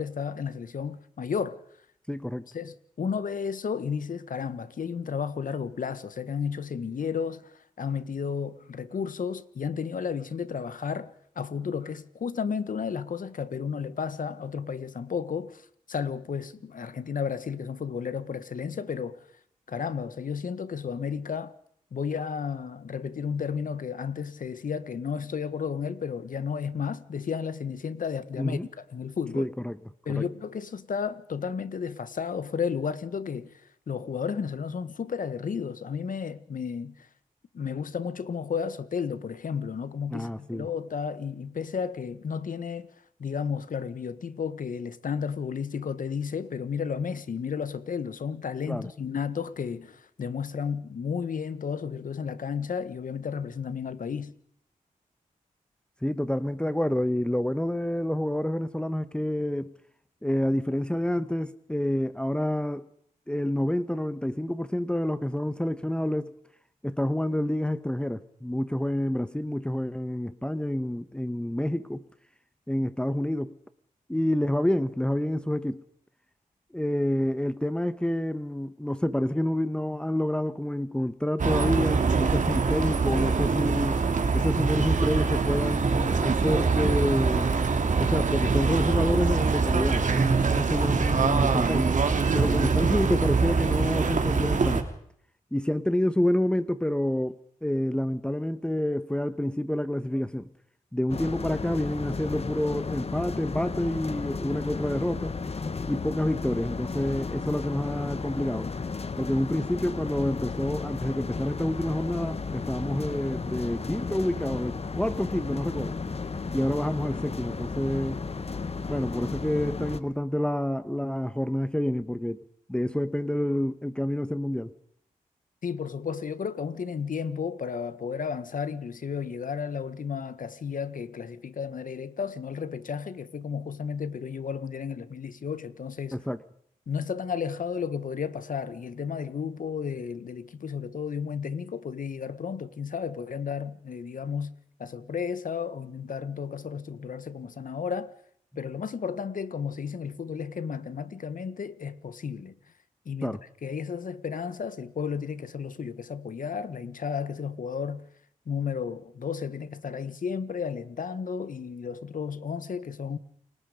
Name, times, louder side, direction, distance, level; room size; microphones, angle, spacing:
voice 1, 0.0-1.6 2.5-19.2 19.7-21.5 21.9-29.5 30.1-33.5 33.9-37.1 37.5-42.9 43.2-54.3 125.6-136.2 136.9-144.5 144.8-148.1 148.6-152.5 153.1-158.0 158.5-163.2, left 6 dB, 70° left, 1.7 m, -33 dB
voice 2, 2.1-2.5 28.4-28.7 29.3-29.8 30.1-30.3 40.1-40.7 48.7-48.9 56.0-59.7 60.2-62.9 63.3-66.3 66.8-72.0 72.7-73.6 74.1-75.8 76.7-84.0 84.3-87.5 88.0-91.9 92.3-94.9 95.5-100.5 100.9-105.4 105.9-108.7 109.2-116.0 116.5-118.2 118.5-118.6 118.9-122.4 122.7-124.7 136.1-136.4 153.2-153.4, left 1 dB, 5° left, 1.2 m, -28 dB
sound 1, 81.4-94.8, right 4 dB, 60° right, 3.2 m, -24 dB
sound 2, 101.1-120.0, left 4 dB, 45° left, 1.6 m, -34 dB
29.5 x 19.0 x 5.2 m
cardioid pair, 60°, 15 cm